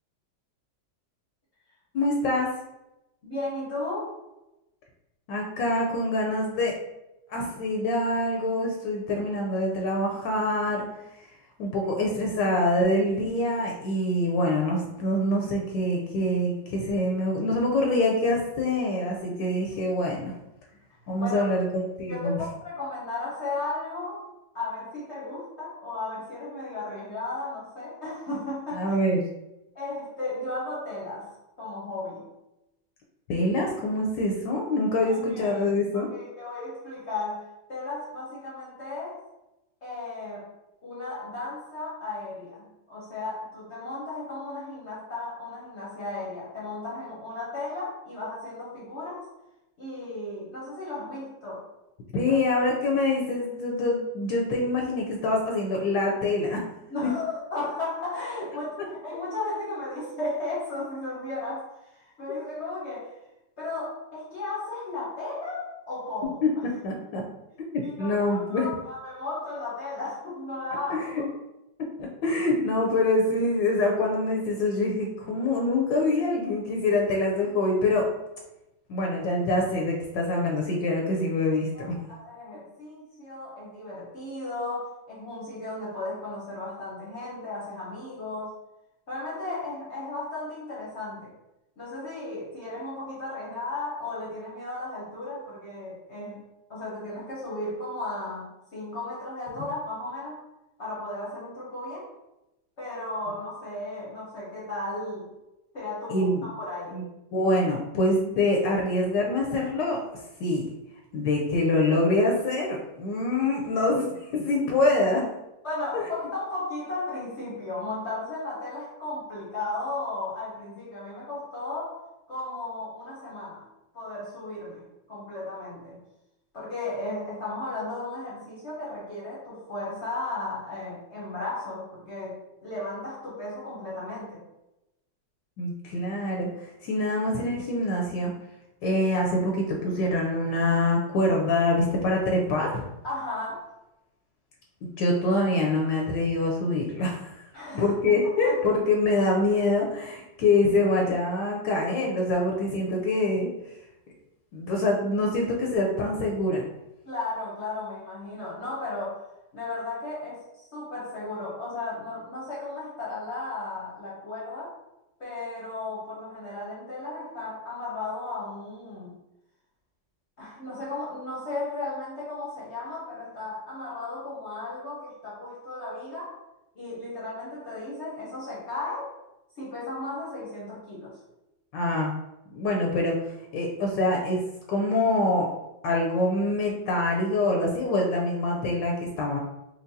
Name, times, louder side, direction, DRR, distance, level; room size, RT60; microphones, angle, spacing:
voice 1, 1.9-2.5 5.3-6.7 7.3-10.8 11.2-11.3 11.6-20.3 21.1-22.4 28.7-29.2 33.3-36.1 52.1-56.6 66.4-66.5 66.8-67.2 67.7-68.7 70.9-71.2 72.0-78.0 78.9-82.0 106.1-106.5 106.9-107.0 107.3-110.0 110.4-110.7 111.1-115.2 115.9-116.0 135.6-138.3 138.8-142.8 144.8-147.5 147.7-153.5 154.5-156.7 181.7-182.1 182.5-183.2 183.5-184.4 184.7-185.5 185.8-189.4, left 2 dB, 75° left, 0 dB, 1.1 m, -25 dB
voice 2, 3.2-4.1 11.8-11.9 21.2-21.5 22.1-24.3 24.5-28.9 29.7-31.3 31.6-32.2 35.1-35.6 35.9-39.2 39.8-40.5 40.8-49.3 49.8-51.6 52.3-52.4 56.9-63.1 63.6-66.7 67.5-71.3 81.7-88.5 89.1-91.3 91.8-96.4 96.7-100.4 100.8-102.1 102.8-105.3 105.7-107.0 115.6-123.7 123.9-126.0 126.5-134.4 143.0-143.6 147.5-147.9 148.2-148.5 157.0-159.3 159.5-164.8 165.2-169.1 170.4-176.4 176.7-179.1 179.6-181.2, left 2 dB, 55° left, -6 dB, 0.8 m, -35 dB
4.5 x 2.2 x 2.6 m, 0.93 s
omnidirectional pair, 2.1 m